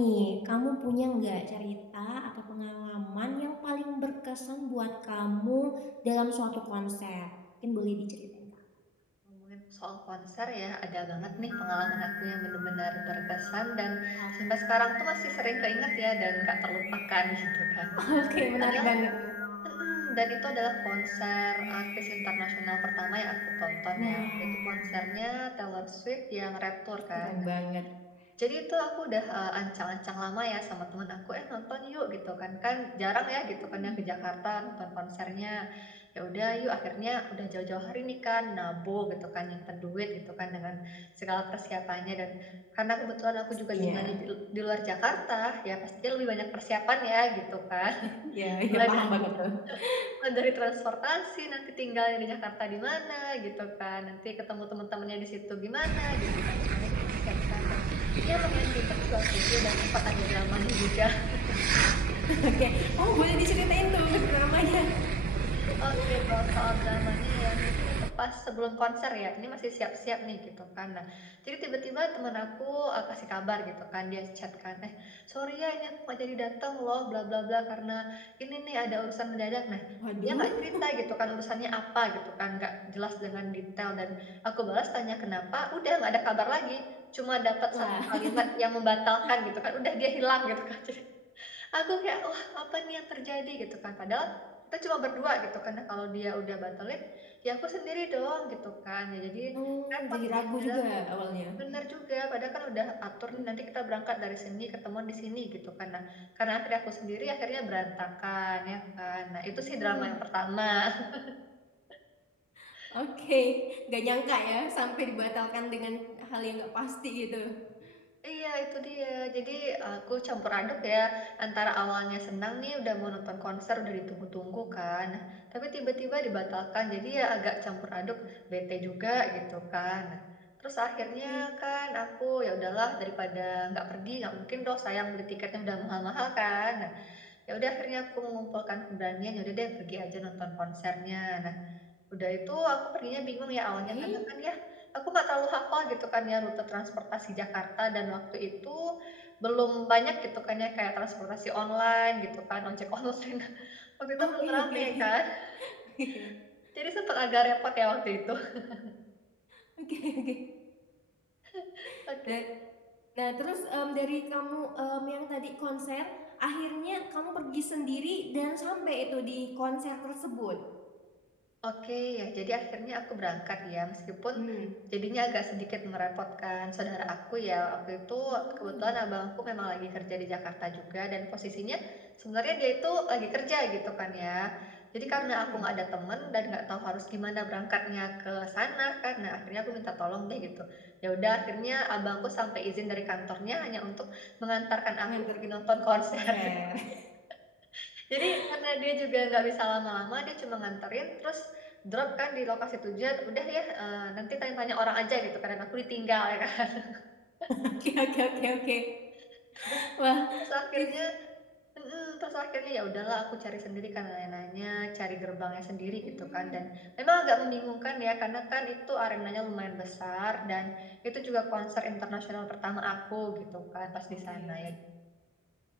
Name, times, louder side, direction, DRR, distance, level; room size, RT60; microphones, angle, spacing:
voice 1, 0.0-5.7 6.0-7.3 7.6-8.5 14.2-14.3 17.9-19.3 24.0-25.0 27.2-27.9 33.7-34.0 43.7-44.1 48.2-50.1 62.3-64.9 65.7-66.4 80.0-80.8 87.7-88.3 99.5-101.8 103.3-103.6 109.6-110.2 112.6-118.0 131.3-131.4 143.7-144.2 154.2-155.1 155.6-156.3 159.5-160.4 161.8-162.5 163.2-166.1 166.4-170.6 174.3-174.7 178.3-179.2 185.0-185.6 195.1-195.4 196.1-196.9 198.2-198.6 207.5-208.9 209.5-210.9 216.0-216.6 224.1-224.7, left 2 dB, 30° left, 2 dB, 1.7 m, -32 dB
voice 2, 9.3-18.0 18.6-18.9 19.6-24.3 24.6-27.5 28.4-49.0 49.7-61.6 62.1-62.2 65.5-79.8 80.2-86.8 87.1-91.0 91.4-94.3 94.7-99.5 99.9-100.8 101.6-111.3 112.7-113.0 118.2-130.2 130.6-141.6 142.1-144.6 144.9-155.6 156.1-156.3 156.7-158.8 161.5-162.5 171.6-174.6 174.9-182.0 182.2-195.1 195.4-196.5 197.7-207.0 207.4-207.5 209.6-209.8 210.5-211.1 211.8-224.7, equal, 5° left, 2 dB, 1.3 m, -34 dB
Singing, 11.2-25.2, left 7 dB, 50° left, 0.6 m, -36 dB
sound 1, 55.8-68.1, right 5 dB, 40° right, 0.4 m, -30 dB
16.5 x 6.4 x 6.6 m, 1.4 s
head